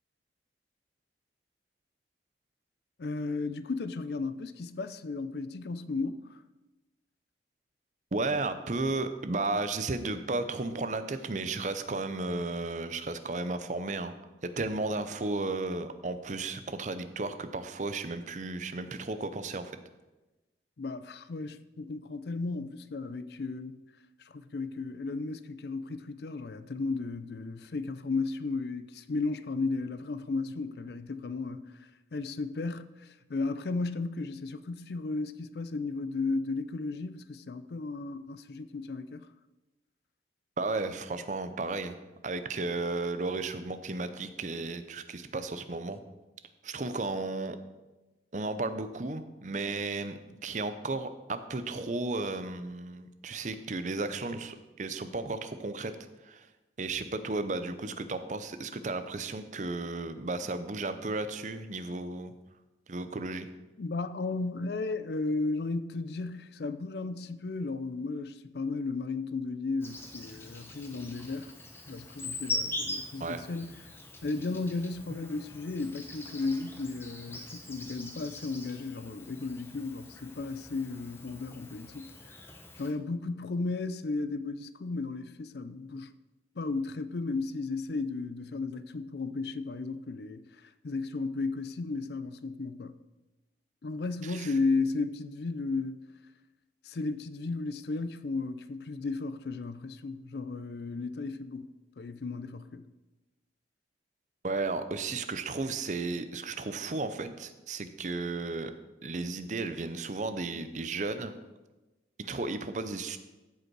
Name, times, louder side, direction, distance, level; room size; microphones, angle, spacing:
voice 1, 3.0-6.4 20.8-23.8 24.2-31.7 32.1-39.3 63.8-71.5 71.9-73.8 74.2-82.4 82.7-86.1 86.6-93.0 93.8-96.0 96.8-101.7 102.0-102.8, left 3 dB, 65° left, 0.5 m, -34 dB
voice 2, 8.1-14.1 14.4-19.7 40.6-42.0 42.2-46.0 46.6-47.6 48.3-55.9 56.2-56.5 56.8-62.3 62.9-63.5 73.2-73.4 94.2-94.5 104.4-108.7 109.0-111.4 112.2-113.2, right 3 dB, 40° right, 0.6 m, -34 dB
Insect, 69.8-82.9, left 2 dB, 15° left, 0.9 m, -42 dB
14.5 x 5.2 x 4.7 m
head